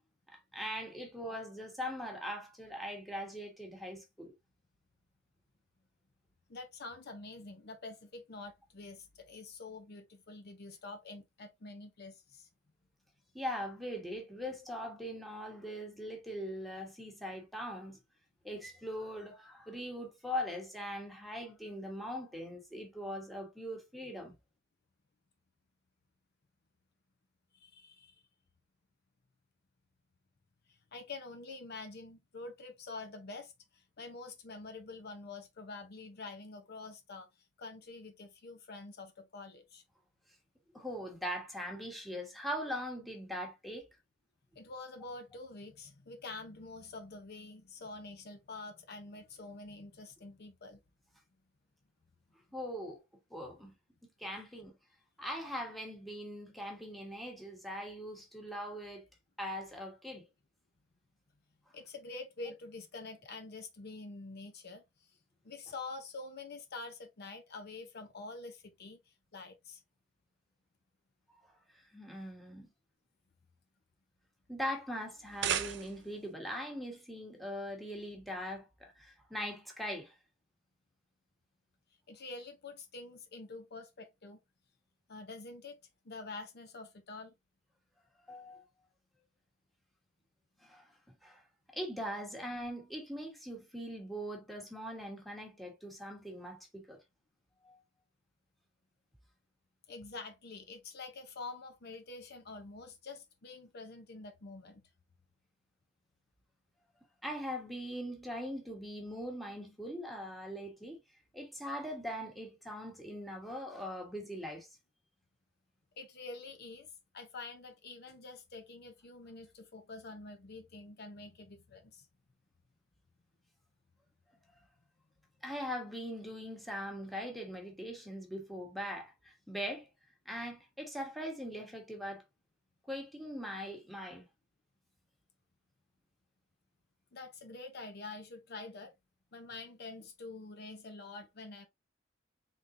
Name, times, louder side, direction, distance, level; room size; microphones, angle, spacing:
voice 1, 0.3-4.3 13.3-18.0 18.4-24.3 40.7-43.9 52.5-53.0 53.3-53.7 54.0-54.8 55.2-59.0 59.4-60.2 71.7-72.7 74.5-80.1 88.3-88.6 90.6-90.9 91.2-91.4 91.7-97.0 97.6-97.8 107.2-111.0 111.3-114.7 125.4-129.9 130.2-132.2 132.9-134.3, equal, ahead, 1.3 m, -41 dB
voice 2, 6.5-12.5 27.5-28.2 30.7-37.3 37.6-39.8 44.6-50.8 61.7-65.2 65.4-69.8 82.1-84.4 85.1-85.8 86.0-87.3 99.9-104.8 116.0-122.1 137.1-138.9 139.3-141.7, left 3 dB, 55° left, 0.7 m, -47 dB
sound 1, 75.1-76.3, right 9 dB, 60° right, 0.6 m, -35 dB
4.0 x 3.7 x 2.6 m
head